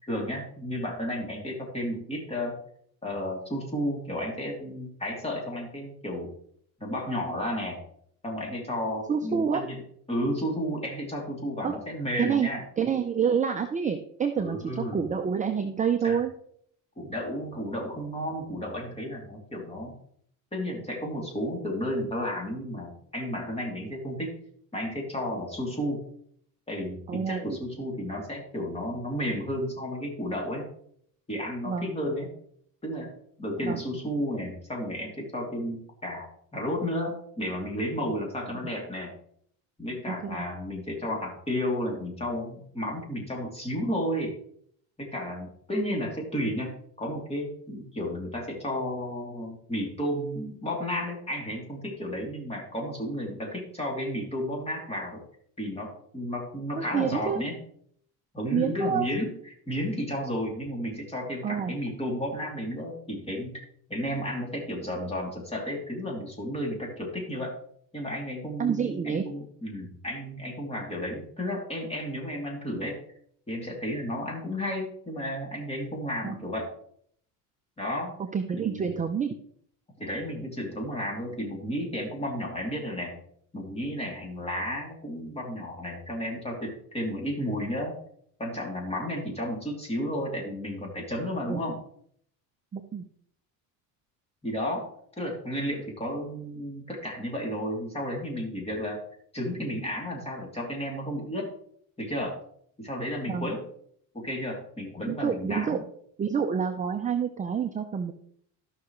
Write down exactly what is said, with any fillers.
thường nhá, như bản thân anh thì anh sẽ cho thêm một ít ờ, ờ, su su, kiểu anh sẽ thái sợi xong anh sẽ kiểu nó bóc nhỏ ra này, xong rồi anh sẽ cho, Su ừ, su tất á? nhiên, ừ, su su em sẽ cho su su vào Ơ, nó sẽ cái mềm này nha. cái này lạ thế, em tưởng là chỉ cho củ Ừ. đậu với lại hành tây thôi. Củ đậu củ đậu không ngon, củ đậu anh thấy là nó kiểu nó, tất nhiên là sẽ có một số kiểu nơi người ta làm ấy, nhưng mà anh bản thân anh thì anh sẽ không thích, mà anh sẽ cho là su su, tại vì tính chất của Ồ, su su thì nó sẽ kiểu nó nó mềm hơn so với cái củ đậu ấy, thì ăn nó thích vâng, hơn đấy. Tức là đầu tiên là vâng. su su này, xong rồi em sẽ cho thêm cả cà rốt nữa để mà mình lấy màu làm sao cho nó đẹp này, với cả Ok. là mình sẽ cho hạt tiêu này, mình cho mắm thì mình cho một xíu thôi, với cả là tất nhiên là sẽ tùy nha, có một cái kiểu là người ta sẽ cho mì tôm bóp nát ấy, anh thì anh không thích kiểu đấy, nhưng mà có một số người người ta thích cho cái mì tôm bóp nát vào ấy, vì nó nó nó Ôi, khá là miến giòn chứ, ấy. Ống, miến tức là luôn. miến miến thì cho rồi, nhưng mà mình sẽ cho thêm cả cái Ồ, mì tôm bóp nát đấy nữa, thì cái cái nem ăn nó sẽ kiểu giòn giòn sật sật ấy, tức là một số nơi người ta kiểu thích như vậy, nhưng mà anh ấy ăn không, dị anh nhỉ. không, ừ, anh anh không làm kiểu đấy. Tức là em em nếu mà em ăn thử ấy thì em sẽ thấy là nó ăn cũng hay, nhưng mà anh thì anh không làm Vâng. kiểu vậy. Đó Ok, thế thì thì truyền thống đi. thì đấy mình cứ truyền thống mà làm thôi. Thì mùng nhĩ thì em cũng băm nhỏ, em biết rồi này, mùng nhĩ này, hành lá cũng băm nhỏ này, xong em cho thêm, thêm một ít mùi nữa, quan trọng là mắm em chỉ cho một chút xíu thôi, tại vì mình còn phải chấm nữa mà, đúng không? Vâng. Thì đó, tức là nguyên liệu thì có tất cả như vậy rồi, sau đấy thì mình chỉ việc là trứng thì mình áng làm sao để cho cái nem nó không bị ướt, được chưa? Thì sau đấy là mình Vâng. quấn, ok chưa, mình ví quấn và dụ mình ví rán. dụ ví dụ là gói hai mươi cái thì cho tầm một.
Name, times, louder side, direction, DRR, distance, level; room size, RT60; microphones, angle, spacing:
voice 1, 0.0-2.6 3.0-6.3 6.8-7.8 8.2-9.8 10.1-12.6 14.4-15.0 16.0-16.2 17.0-20.0 20.5-24.3 24.7-26.0 26.7-30.7 31.3-32.3 32.8-33.1 33.4-39.1 39.8-44.3 45.0-55.2 55.6-57.6 58.3-63.5 63.9-67.5 67.9-73.0 73.5-76.7 77.8-78.1 78.6-78.9 80.0-83.2 83.5-88.0 88.4-91.8 94.4-94.9 95.2-99.0 99.3-101.5 102.0-102.4 102.8-103.7 104.1-105.8, equal, 15° left, -1 dB, 2.9 m, -32 dB
voice 2, 9.1-9.6 11.6-11.8 12.2-12.5 12.8-16.3 27.1-27.6 31.6-32.0 33.6-33.8 40.1-40.5 56.8-57.4 58.5-59.1 61.4-61.7 68.6-69.2 76.2-76.4 78.3-79.4 91.5-91.6 92.7-93.0 103.3-103.5 105.0-105.8 106.2-108.1, right 7 dB, 20° right, 6 dB, 0.6 m, -28 dB
13.5 x 5.9 x 3.2 m, 0.65 s
cardioid pair, 120°, 38 cm